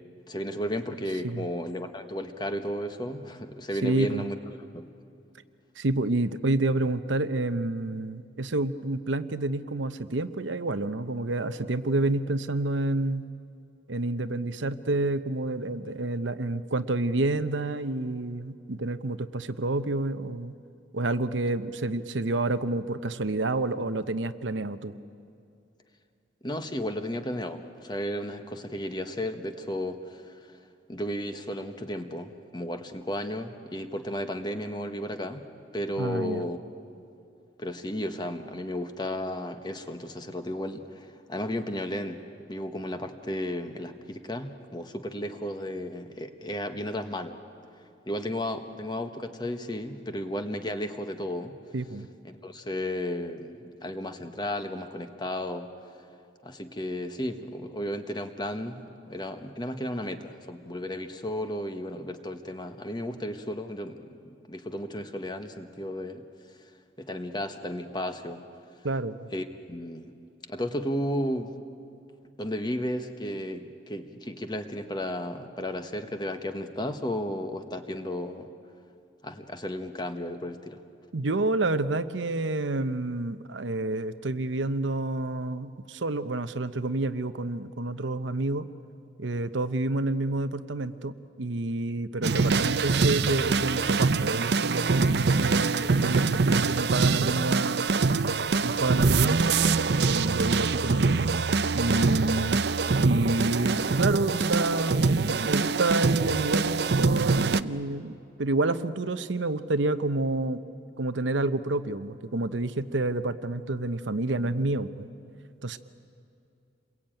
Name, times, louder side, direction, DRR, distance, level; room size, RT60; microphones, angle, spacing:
voice 1, 0.3-4.4 4.7-4.9 26.4-30.6 30.9-35.5 35.7-36.6 37.6-47.4 48.0-51.6 52.4-55.7 56.4-58.8 59.1-66.2 66.6-66.7 67.0-68.5 69.3-70.1 70.5-71.5 72.4-78.5 79.2-80.8, left 1 dB, 25° left, 7 dB, 1.2 m, -34 dB
voice 2, 3.8-4.3 5.8-13.3 13.9-20.5 20.9-24.9 36.0-36.4 51.7-52.1 68.8-69.3 81.1-88.7 89.2-97.9 98.6-99.7 100.1-101.1 101.7-102.6 103.0-110.6 111.0-115.1 115.6-115.8, right 2 dB, 90° right, 11 dB, 0.9 m, -29 dB
sound 1, 92.2-107.6, right 4 dB, 60° right, 0.6 m, -24 dB
28.5 x 22.0 x 9.1 m, 2.5 s
head